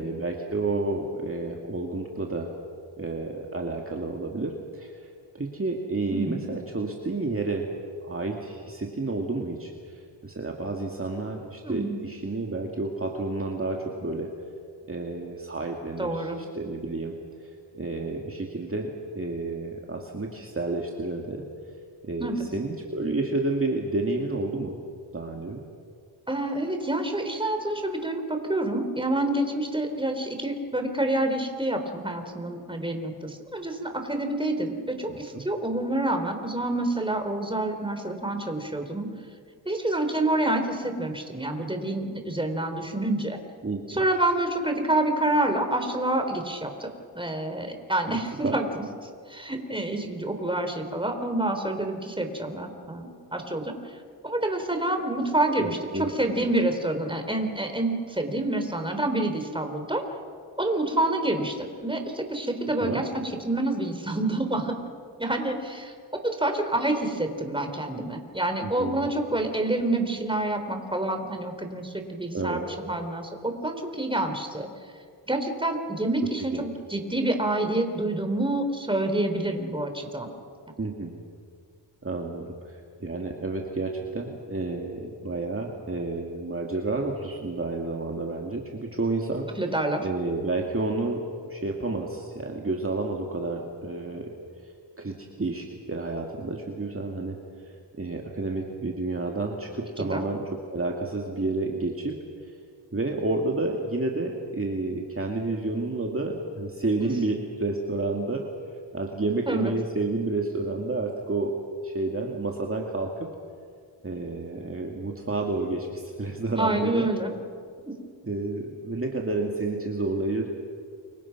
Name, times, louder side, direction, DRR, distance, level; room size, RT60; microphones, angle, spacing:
voice 1, 0.0-2.5 3.0-7.7 8.0-14.3 14.9-21.5 22.0-24.8 25.1-25.6 35.0-35.4 43.6-44.2 48.1-48.2 48.4-48.6 55.6-56.1 62.8-63.0 68.6-69.1 72.3-72.7 76.4-76.6 80.8-81.2 82.0-89.5 90.0-94.3 94.6-102.2 102.4-102.6 102.9-108.4 108.9-111.6 111.8-113.3 114.0-117.1 118.3-120.5, right 2 dB, 30° right, 1 dB, 2.5 m, -30 dB
voice 2, 6.1-6.4 11.6-11.9 16.0-16.4 22.2-22.4 26.3-39.1 39.7-43.4 43.9-48.7 49.3-53.7 54.2-55.8 56.1-60.0 60.6-64.8 65.2-65.9 66.2-74.7 75.3-80.3 89.6-90.1 100.0-100.2 107.0-107.1 109.5-109.7 116.6-117.3, right 1 dB, 10° right, 5 dB, 3.9 m, -27 dB
29.0 x 24.5 x 6.1 m, 2.2 s
cardioid pair, 65°, 46 cm